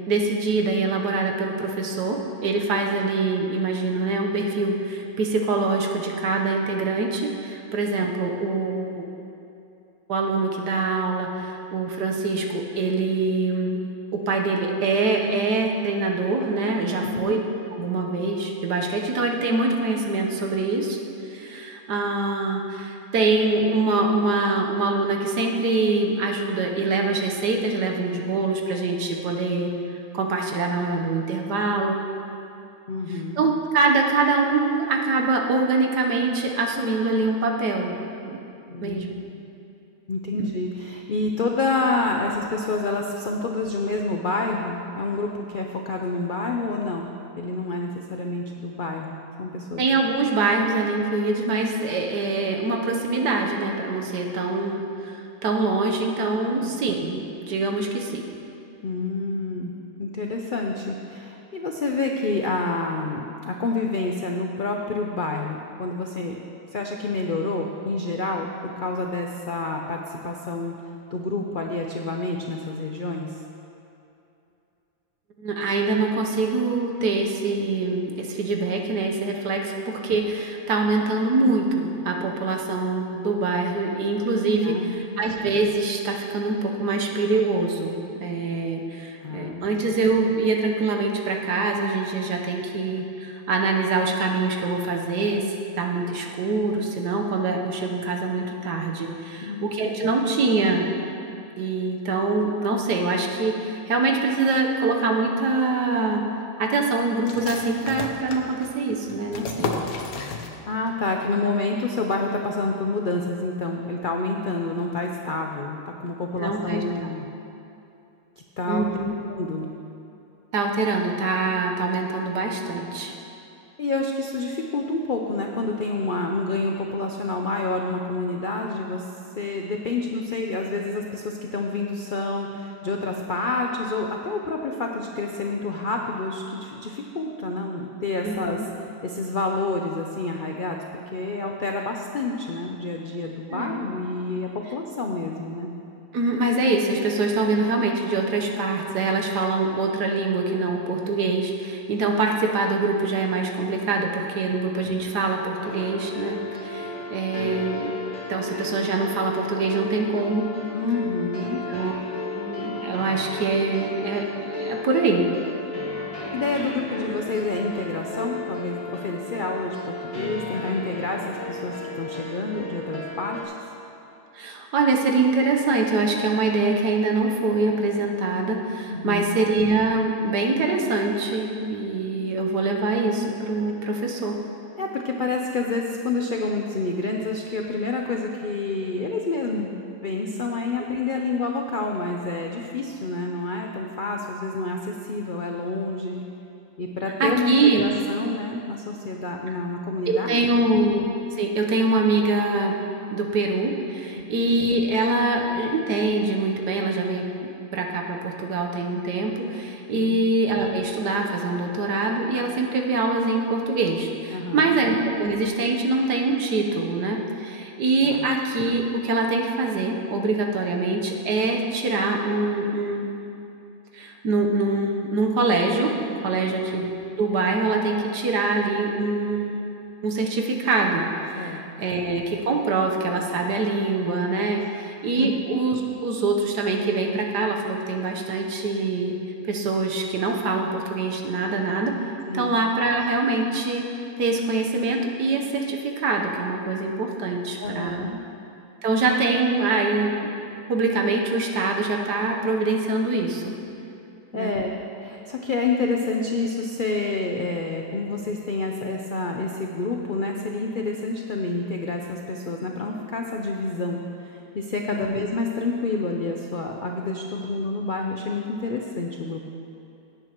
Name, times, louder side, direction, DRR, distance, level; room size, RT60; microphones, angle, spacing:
voice 1, 0.1-9.1 10.1-13.8 14.1-17.4 17.7-21.0 21.3-32.0 33.1-37.9 38.2-38.4 38.8-39.2 40.3-40.5 49.8-58.2 75.4-95.4 95.8-100.9 101.6-106.2 106.6-109.7 116.4-116.8 118.7-119.1 120.5-123.1 138.2-138.7 143.5-143.8 146.1-160.5 161.4-161.9 162.3-165.3 174.3-184.4 197.2-197.8 200.1-202.7 203.1-207.3 207.7-223.1 223.9-225.9 226.2-226.9 227.2-229.7 230.0-231.0 231.3-239.2 239.5-243.8 244.2-248.1 248.8-250.3 250.7-253.6 254.3-254.6 265.0-265.2, right 3 dB, 85° right, 2 dB, 1.6 m, -24 dB
voice 2, 17.0-17.4 32.9-33.4 38.7-39.4 40.1-49.8 56.6-56.8 58.8-59.7 60.0-66.4 66.7-68.5 68.8-70.7 71.1-73.3 84.6-85.2 89.2-89.8 99.4-99.7 100.0-100.1 110.7-117.3 118.6-118.9 119.3-119.7 123.8-129.1 129.4-138.6 139.0-140.8 141.1-145.7 154.9-155.1 160.7-161.7 166.2-173.5 178.9-179.3 184.8-189.7 190.0-196.2 196.8-200.7 204.2-204.3 209.9-210.2 214.3-214.8 218.0-218.3 226.3-226.5 231.4-231.9 235.2-235.3 242.3-242.6 247.6-248.2 254.3-254.7 255.0-269.5, left 3 dB, 85° left, 1 dB, 0.4 m, -28 dB
sound 1, 107.3-110.9 111.2-111.3 111.7-112.2, left 4 dB, 65° left, 1.2 m, -33 dB
sound 2, 155.6-173.4, left 3 dB, 20° left, 2.7 m, -34 dB
17.0 x 8.8 x 3.0 m, 2.7 s
omnidirectional pair, 1.7 m